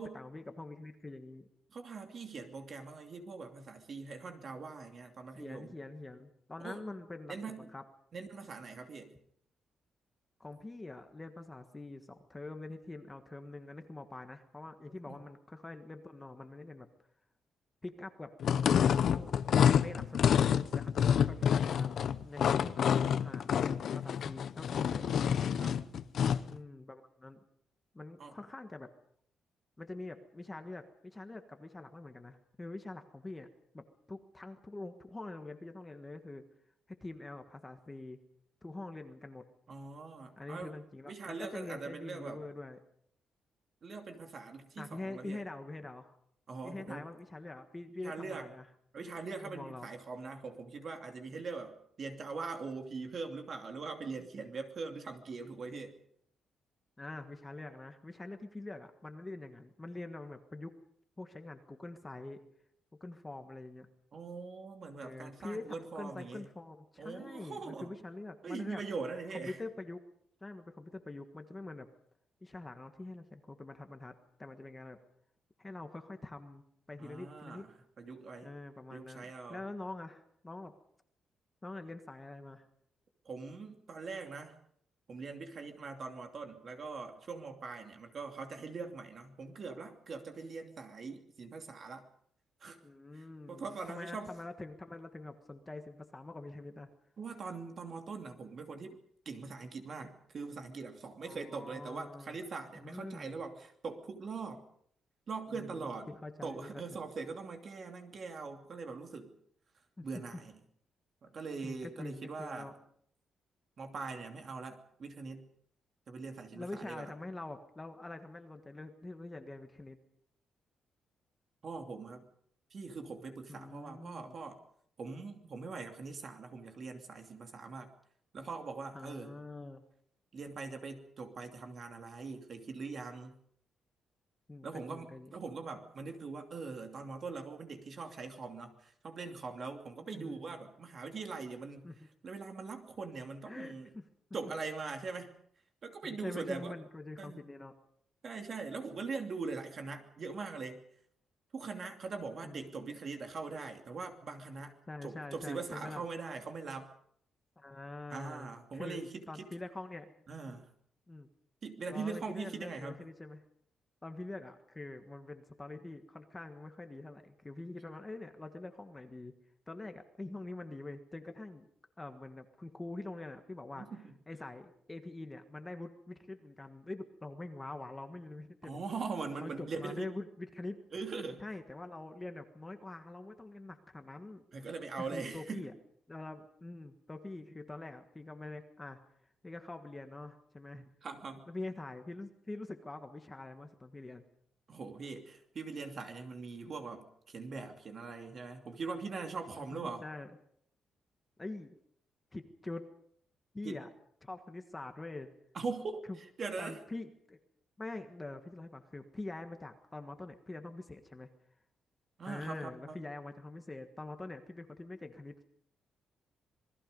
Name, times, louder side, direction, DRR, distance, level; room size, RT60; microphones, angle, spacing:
voice 1, 0.1-1.5 5.4-7.8 10.4-16.9 17.8-18.3 18.7-19.3 19.7-25.1 26.5-27.4 27.9-28.9 29.8-33.5 33.7-36.4 36.9-38.2 38.6-39.4 40.4-42.8 44.8-46.2 46.6-48.7 49.4-49.9 57.0-60.7 61.2-62.4 63.0-63.9 65.0-68.8 69.3-70.0 70.4-71.9 72.4-74.1 74.4-75.0 75.6-76.6 76.9-77.6 78.4-80.7 81.6-82.7 92.8-96.9 101.2-102.4 102.8-103.4 105.5-106.8 110.0-110.1 111.6-112.7 116.5-120.0 123.5-124.4 128.9-129.8 134.5-135.3 140.1-140.6 141.8-142.1 143.5-144.0 146.0-147.7 152.4-152.9 154.9-156.0 157.6-159.0 159.3-160.1 161.1-161.3 161.9-163.4 164.0-169.3 169.7-171.7 172.0-173.8 174.3-178.8 179.4-180.8 181.4-184.4 185.0-185.7 186.1-189.0 189.4-190.8 191.5-194.3 199.5-200.3 201.4-201.7 202.3-202.8 203.5-203.9 204.2-205.3 206.1-206.2 206.6-207.4 207.8-211.3 212.2-215.4, left 2 dB, 15° left, 7 dB, 1.5 m, -45 dB
voice 2, 1.7-5.7 6.6-6.8 7.3-7.7 8.1-9.2 15.1-15.2 24.8-25.3 25.6-26.1 28.2-28.3 39.7-40.8 41.1-42.4 43.8-45.4 46.5-47.1 48.0-48.5 48.9-55.9 64.1-66.5 67.0-67.9 68.4-69.6 77.0-78.5 78.9-79.6 83.2-84.5 85.1-92.0 92.6-92.8 93.1-94.3 97.2-99.0 99.2-104.6 105.3-106.1 106.4-109.3 110.0-110.5 111.2-112.7 113.8-115.5 116.1-117.1 121.6-122.3 122.7-124.6 125.0-127.9 128.3-129.3 130.3-133.3 134.6-141.9 142.2-143.9 144.3-145.3 145.8-146.7 147.2-147.4 148.2-150.8 151.5-154.8 155.0-156.9 158.1-159.5 160.3-160.7 161.6-163.0 173.7-174.1 178.6-180.1 180.9-181.4 184.5-185.7 190.7-191.5 194.7-200.0 203.6-203.8 205.5-206.1 206.4-206.8 212.2-213.0, right 4 dB, 40° right, 5 dB, 2.7 m, -42 dB
sound 1, 18.4-26.5, left 8 dB, 55° left, 0.8 m, -28 dB
27.0 x 20.5 x 5.4 m, 0.66 s
cardioid pair, 165°, 0 cm